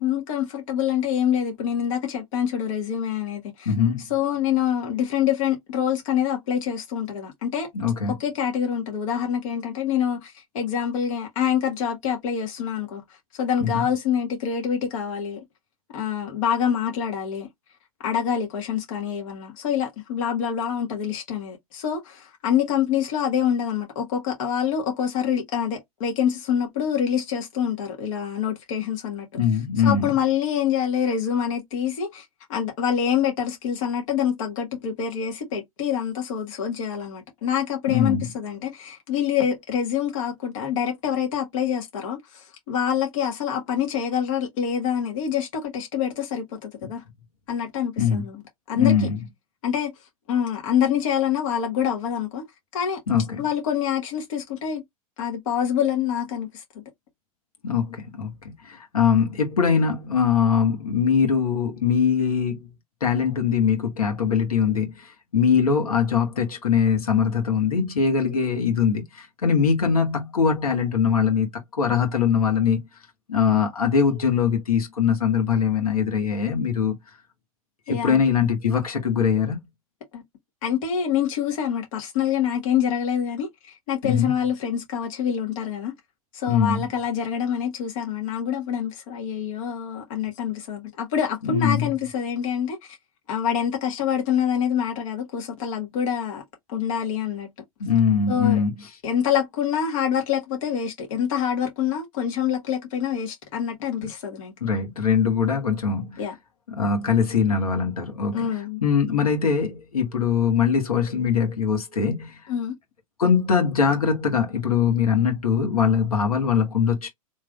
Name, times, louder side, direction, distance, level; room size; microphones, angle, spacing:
voice 1, 0.0-3.7 4.1-7.7 8.1-13.0 13.3-15.4 15.9-17.5 18.0-29.2 29.8-47.0 47.5-48.4 48.7-49.1 49.6-49.9 50.3-52.4 52.7-53.0 53.4-54.8 55.2-56.8 77.9-78.2 80.1-80.2 80.6-85.9 86.3-93.0 93.3-96.4 96.7-97.5 98.3-98.6 99.0-104.5 106.2-106.3 108.3-108.8 112.5-112.7, left 8 dB, 60° left, 1.5 m, -26 dB
voice 2, 3.6-4.0 7.7-8.1 13.6-13.8 29.3-30.1 37.9-38.3 48.0-48.3 48.7-49.2 53.1-53.4 57.6-58.3 58.6-62.7 63.0-71.5 71.8-72.8 73.3-76.9 77.9-79.6 84.0-84.3 86.5-86.8 91.4-91.9 97.8-98.7 104.6-106.2 106.7-108.5 108.8-112.4 113.2-117.1, left 6 dB, 80° left, 1.7 m, -22 dB
3.6 x 3.2 x 2.4 m
hypercardioid pair, 95°, 19 cm